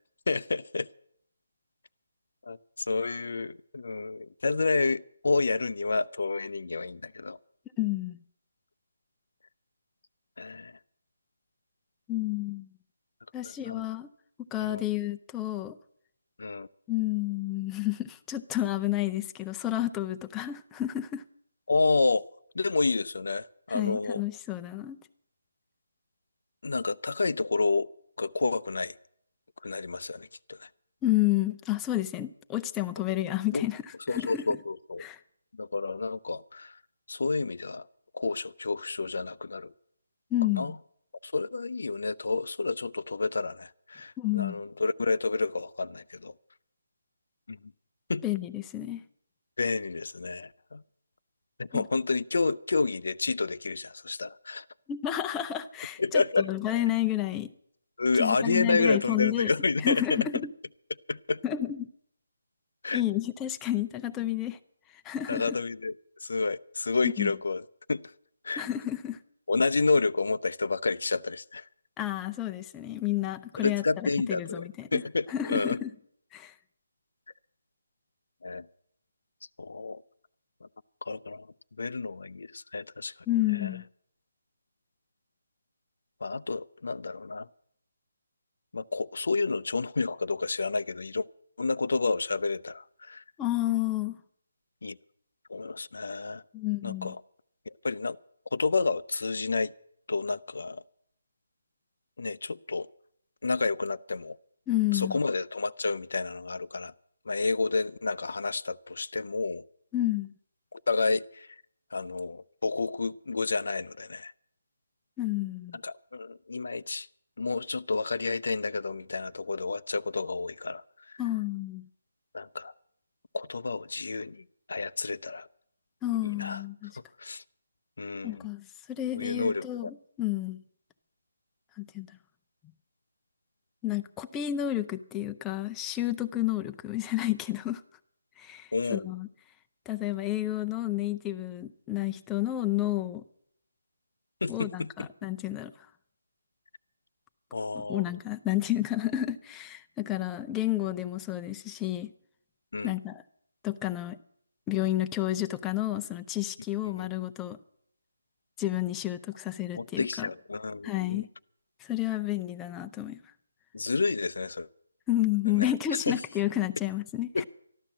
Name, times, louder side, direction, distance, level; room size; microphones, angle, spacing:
voice 1, 0.3-0.9 2.4-7.4 10.4-10.7 13.4-13.8 14.6-14.8 16.4-16.7 21.7-22.3 22.5-24.2 26.6-27.9 28.2-28.9 29.6-30.7 33.5-33.7 34.1-35.0 35.6-36.8 37.1-37.9 38.1-39.7 40.6-40.8 41.2-46.3 47.5-47.6 48.1-48.2 49.6-50.8 51.6-54.6 56.0-56.5 58.0-60.4 61.1-61.4 62.8-63.0 65.3-65.9 66.2-68.0 68.4-68.6 69.5-71.6 73.6-75.8 78.4-78.7 79.6-80.0 80.6-80.7 81.0-81.5 81.8-83.1 83.5-83.7 86.2-87.5 88.7-91.3 91.6-93.2 94.8-95.0 95.5-96.4 96.8-97.2 97.7-98.2 98.5-99.7 100.1-100.8 102.2-102.9 103.4-104.4 104.9-106.9 107.3-109.6 110.7-111.5 111.9-114.3 115.8-117.1 117.4-121.2 122.3-122.7 123.3-125.5 126.2-126.6 127.2-127.4 128.0-128.5 129.2-129.9 138.7-139.1 144.4-145.1 147.5-148.0 152.7-152.9 156.8-157.1 159.7-161.2 163.7-164.7 165.5-166.2 167.3-167.4, left 3 dB, 70° left, 0.5 m, -30 dB
voice 2, 7.8-8.2 12.1-12.7 13.3-14.1 14.5-15.8 16.9-21.2 23.7-25.0 31.0-34.4 35.0-35.2 40.3-40.7 44.2-44.6 48.2-49.0 51.7-51.8 54.9-57.5 58.2-59.5 59.8-60.5 61.4-61.9 62.9-64.6 65.0-65.6 67.0-67.3 68.6-69.2 72.0-75.0 75.3-75.9 76.3-76.5 83.3-83.8 93.4-94.2 96.5-97.1 104.7-105.2 109.9-110.3 115.2-115.8 121.2-121.9 126.0-126.9 128.2-130.6 131.8-132.2 133.8-137.8 138.4-139.3 139.9-143.2 144.5-145.7 147.7-152.1 152.8-153.2 153.6-154.2 154.7-157.6 158.6-160.3 160.8-161.3 161.8-163.2 165.1-167.4, left 14 dB, 10° left, 0.5 m, -30 dB
13.0 x 12.0 x 7.3 m
figure-of-eight pair, 165°, 0 cm